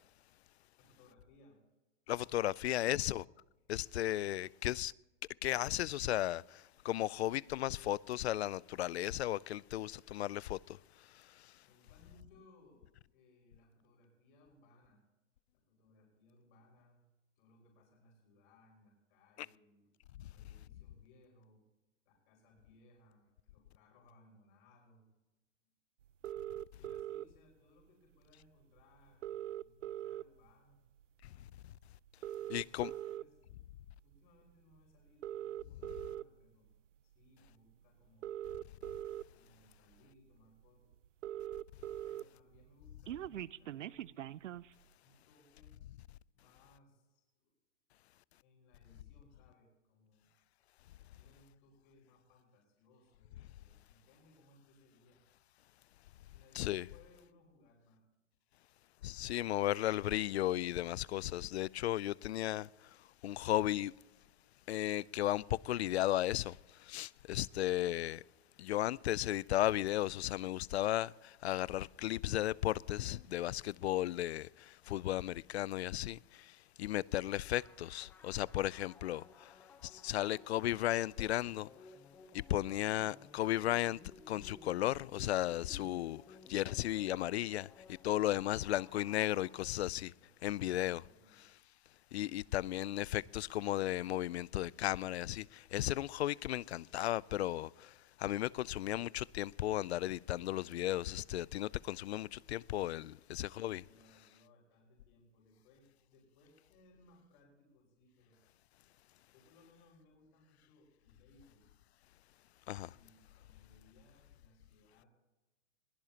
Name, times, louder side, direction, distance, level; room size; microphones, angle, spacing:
voice 1, 0.8-1.6 11.6-12.8 13.1-15.0 15.5-17.1 17.4-19.9 20.3-21.6 22.1-25.1 26.8-30.8 32.3-33.4 34.0-36.7 37.0-38.3 39.3-40.9 42.0-44.5 44.9-45.8 46.3-47.5 48.4-50.3 51.0-55.2 56.3-58.0 58.6-58.8 89.4-89.9 90.1-90.3 90.6-91.4 103.5-108.4 109.3-111.7 112.7-115.1, left 2 dB, 45° left, 5.6 m, -66 dB
voice 2, 2.1-3.2 3.7-4.9 5.4-11.5 20.2-20.3 32.5-32.9 56.6-56.9 59.0-63.9 64.7-68.2 68.6-81.7 82.3-90.1 90.4-91.0 92.1-103.8 112.7-112.9, left 14 dB, 60° left, 0.5 m, -35 dB
sound 1, 26.2-27.2 28.4-28.5 28.8-28.9 29.1-30.5 31.0-31.2 32.1-33.2 33.9-34.2 35.1-36.2 37.5-37.6 38.0-39.2 39.9-40.0 40.3-40.4 40.6-40.7 40.9-42.2 42.5-44.7, right 12 dB, 90° right, 0.6 m, -42 dB
sound 2, 77.5-90.1, left 4 dB, 5° left, 0.5 m, -58 dB
22.0 x 17.0 x 2.9 m
hypercardioid pair, 150°, 36 cm